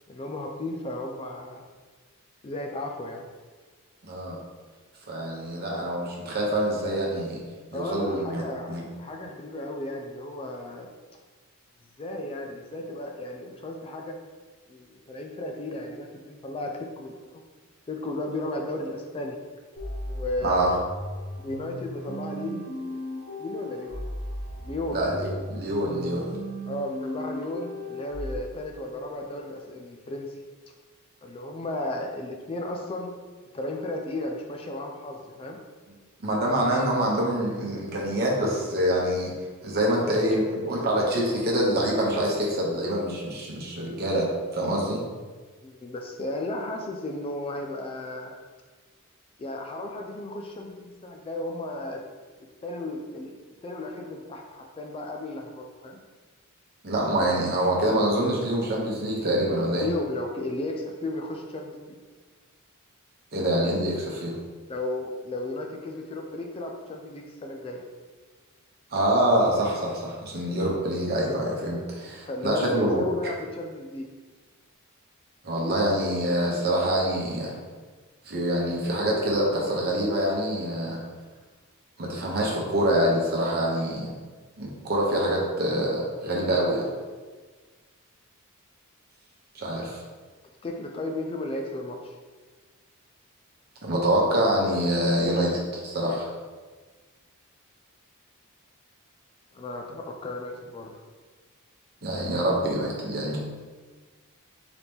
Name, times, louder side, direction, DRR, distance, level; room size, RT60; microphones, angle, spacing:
voice 1, 0.1-1.6 2.4-3.3 7.7-10.9 12.0-14.2 14.7-17.4 17.9-19.4 20.1-20.8 21.4-22.7 23.4-24.1 24.6-25.0 26.7-30.3 31.2-33.1 33.5-35.6 45.6-48.4 49.4-52.0 52.6-53.3 53.6-56.0 59.8-62.0 64.7-67.8 72.2-74.1 90.6-92.2 99.5-100.9, left 1 dB, 25° left, 2 dB, 0.3 m, -34 dB
voice 2, 4.0-4.4 5.1-7.4 7.7-8.4 8.7-8.9 20.4-20.7 24.9-26.2 36.2-39.3 39.6-44.3 44.5-45.0 56.8-59.8 63.3-64.3 68.9-73.0 75.4-77.5 78.2-81.0 82.0-84.1 84.6-86.9 89.5-90.0 93.8-96.3 102.0-103.4, right 1 dB, 45° right, -3 dB, 0.9 m, -25 dB
sound 1, 19.8-28.4, left 1 dB, 65° left, 0.9 m, -36 dB
3.9 x 2.9 x 3.5 m, 1.4 s
head